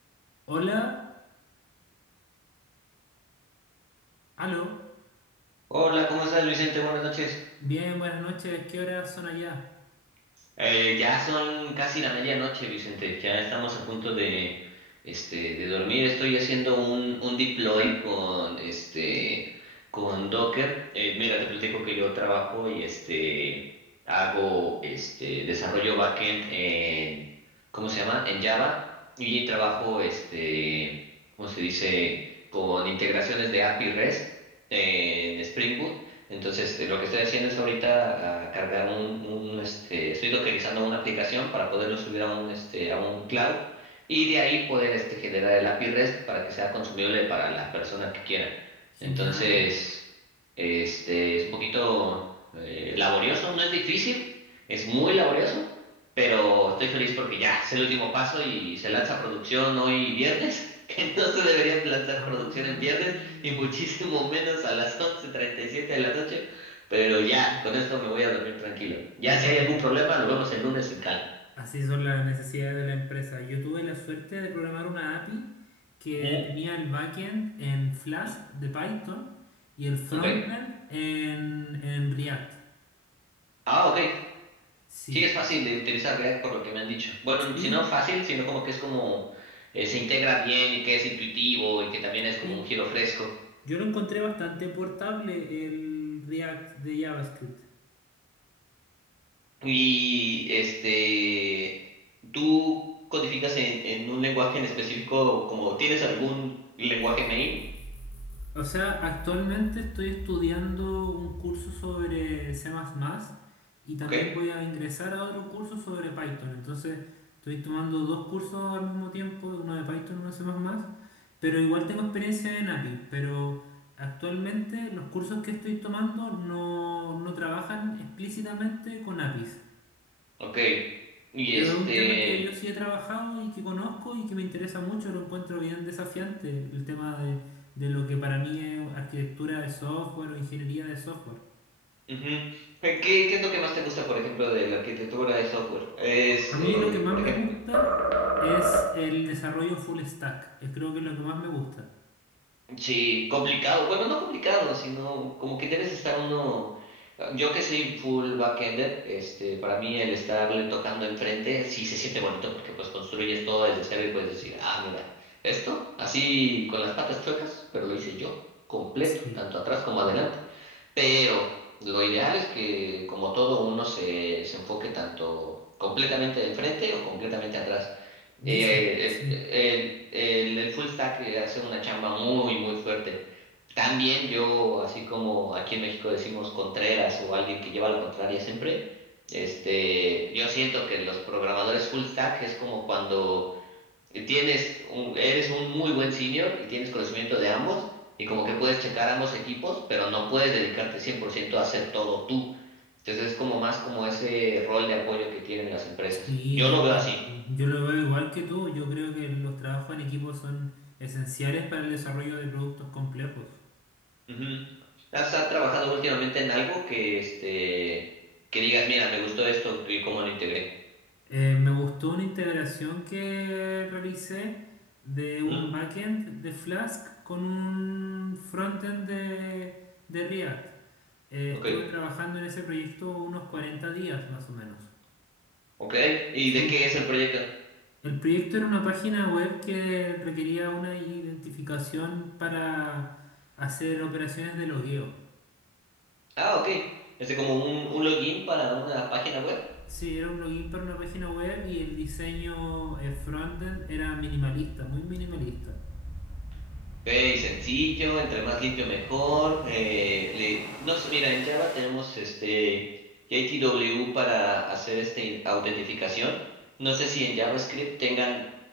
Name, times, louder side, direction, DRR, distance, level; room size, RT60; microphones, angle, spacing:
voice 1, 0.5-1.0 4.4-4.7 7.6-9.6 49.0-49.6 62.2-63.7 69.3-69.7 71.6-75.4 76.0-79.3 79.8-82.4 84.9-85.3 87.5-87.8 92.4-92.6 93.7-97.5 108.5-113.3 113.8-117.0 117.5-120.9 121.4-123.6 124.0-129.6 131.5-137.4 137.8-141.4 146.5-147.9 148.4-150.4 150.6-151.7 169.2-169.4 178.4-178.8 179.2-179.4 206.3-210.7 211.0-213.4 221.3-224.6 225.0-227.0 227.3-229.7 230.1-230.6 231.3-234.8 236.6-236.8 238.0-243.1 243.6-245.1 249.9-255.7, left 2 dB, 55° left, 4 dB, 0.4 m, -31 dB
voice 2, 5.7-7.3 10.6-23.6 24.1-27.2 27.7-28.7 29.2-30.9 31.4-34.2 34.7-48.7 49.0-50.0 50.6-52.2 52.5-54.2 54.7-55.6 56.2-71.2 76.2-76.4 78.2-78.3 80.1-80.4 83.7-84.1 85.1-93.3 99.6-101.7 102.3-102.7 103.1-106.5 106.8-107.6 114.1-114.2 130.4-130.8 131.3-132.4 142.1-147.3 152.7-168.3 168.7-169.1 169.3-171.4 171.8-175.5 175.8-178.2 178.4-183.4 183.8-188.8 189.3-193.4 194.1-197.8 198.2-202.4 203.0-207.2 214.3-214.6 215.1-218.0 218.5-220.6 225.5-225.7 231.6-231.7 235.9-237.5 246.4-246.8 247.2-249.6 257.1-262.8 263.3-266.4 266.8-268.4, right 1 dB, 30° right, -1 dB, 0.5 m, -27 dB
sound 1, 107.0-112.5, equal, 90° left, 0.7 m, -39 dB
sound 2, 146.0-147.4 147.7-149.1, right 1 dB, 80° right, 0.5 m, -26 dB
sound 3, 249.6-261.9, equal, 10° left, 0.6 m, -40 dB
3.1 x 2.7 x 2.9 m, 0.95 s
head